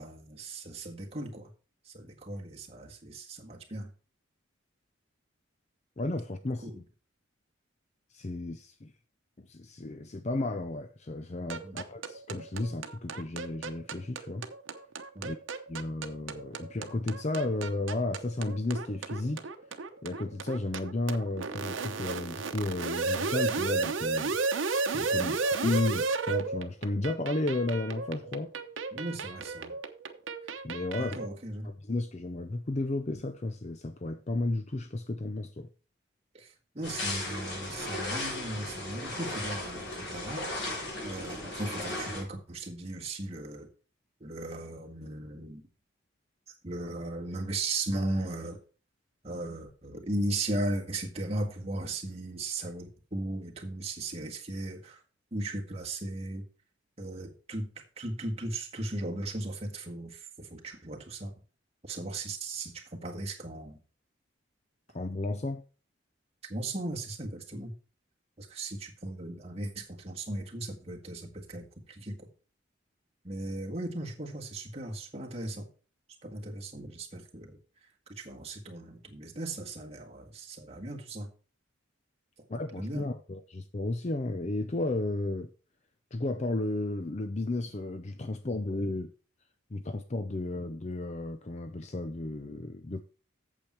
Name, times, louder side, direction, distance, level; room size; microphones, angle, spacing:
voice 1, 0.0-1.5 1.8-3.9 6.6-6.8 11.6-11.8 15.1-15.3 25.2-25.4 28.9-29.7 30.9-31.7 36.3-40.8 41.0-43.7 44.2-45.6 46.6-48.6 49.2-55.0 55.3-56.4 57.0-61.3 61.8-63.8 66.4-67.8 68.4-72.3 73.2-75.7 76.2-77.6 78.1-81.3 82.8-83.1, right 2 dB, 30° right, 1.7 m, -37 dB
voice 2, 6.0-6.7 8.1-8.9 9.5-14.5 15.2-15.4 15.7-19.5 20.0-24.4 24.9-28.5 30.6-31.3 31.6-35.7 64.9-65.6 82.5-85.5 86.1-89.1 89.7-93.0, left 2 dB, 35° left, 0.6 m, -33 dB
sound 1, 11.5-31.3, right 4 dB, 80° right, 0.9 m, -33 dB
Espai wellness swimming pool, 36.8-42.2, left 2 dB, 65° left, 5.7 m, -36 dB
8.6 x 7.5 x 4.4 m
head